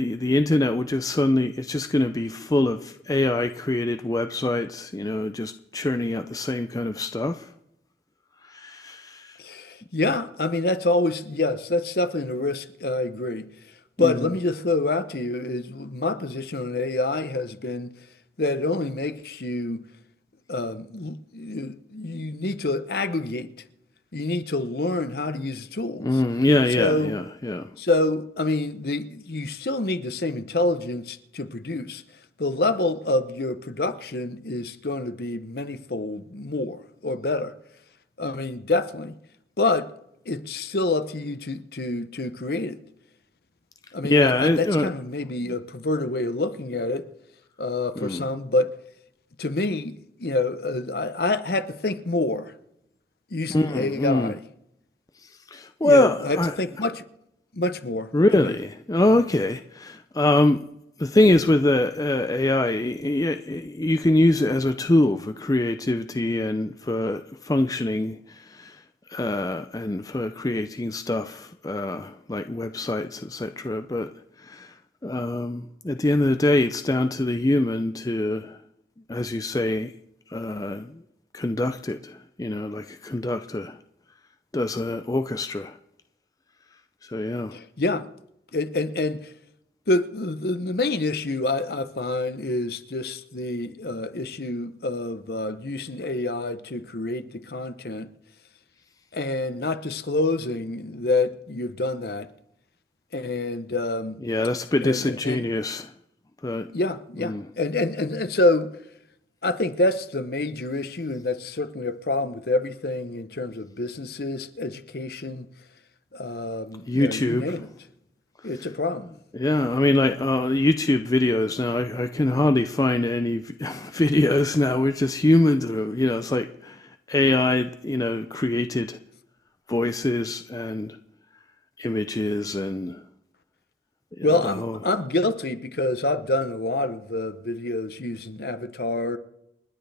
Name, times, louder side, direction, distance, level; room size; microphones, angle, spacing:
voice 1, 0.0-7.5 8.5-9.4 14.0-14.3 26.0-27.7 44.0-44.9 45.4-45.5 48.0-48.2 53.5-54.3 55.5-56.6 58.1-60.6 61.0-68.8 69.1-74.1 74.4-74.7 75.0-78.6 79.1-79.9 80.3-81.0 81.3-83.8 84.5-85.7 87.0-87.6 104.2-105.9 106.4-106.7 107.2-107.4 116.9-117.4 119.3-129.0 129.7-131.0 131.8-133.0 134.2-134.7, left 2 dB, 20° left, 0.4 m, -24 dB
voice 2, 9.4-13.5 14.0-17.9 18.4-19.8 20.5-23.5 24.1-26.2 26.8-27.1 27.8-32.0 32.4-37.5 38.2-39.2 39.6-39.9 40.3-42.8 43.9-47.1 47.6-48.7 49.4-49.9 50.2-52.5 53.3-54.4 55.8-57.0 57.5-58.6 87.5-88.1 88.5-89.3 89.9-98.1 99.1-102.3 103.1-104.2 104.8-105.4 106.7-108.7 109.4-115.5 116.1-117.7 118.4-119.1 134.2-139.2, left 2 dB, 55° left, 0.9 m, -27 dB
29.5 x 10.5 x 3.4 m
head